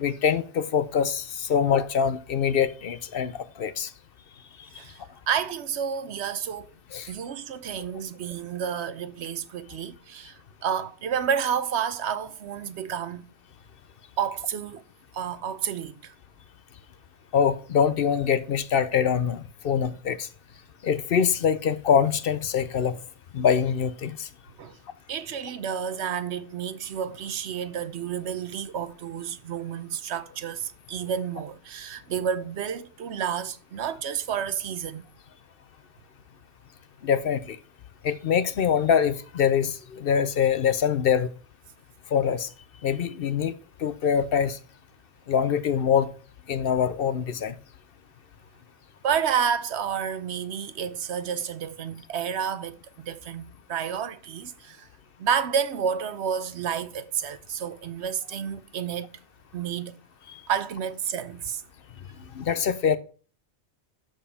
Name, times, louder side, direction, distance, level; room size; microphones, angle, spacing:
voice 1, 0.0-3.9 6.9-7.1 17.3-20.3 20.8-22.9 23.3-24.3 37.0-37.6 38.0-41.3 42.1-42.5 42.8-43.5 43.8-44.6 45.3-46.1 46.5-47.6 60.3-60.4 62.3-63.0, left 7 dB, 60° left, 0.8 m, -24 dB
voice 2, 4.8-6.7 7.1-13.3 14.2-14.8 15.1-16.1 19.7-19.8 24.6-24.8 25.1-35.0 49.0-54.9 55.2-59.1 59.5-59.9 60.5-61.6, right 8 dB, 75° right, 1.0 m, -30 dB
12.5 x 4.5 x 3.4 m
omnidirectional pair, 1.1 m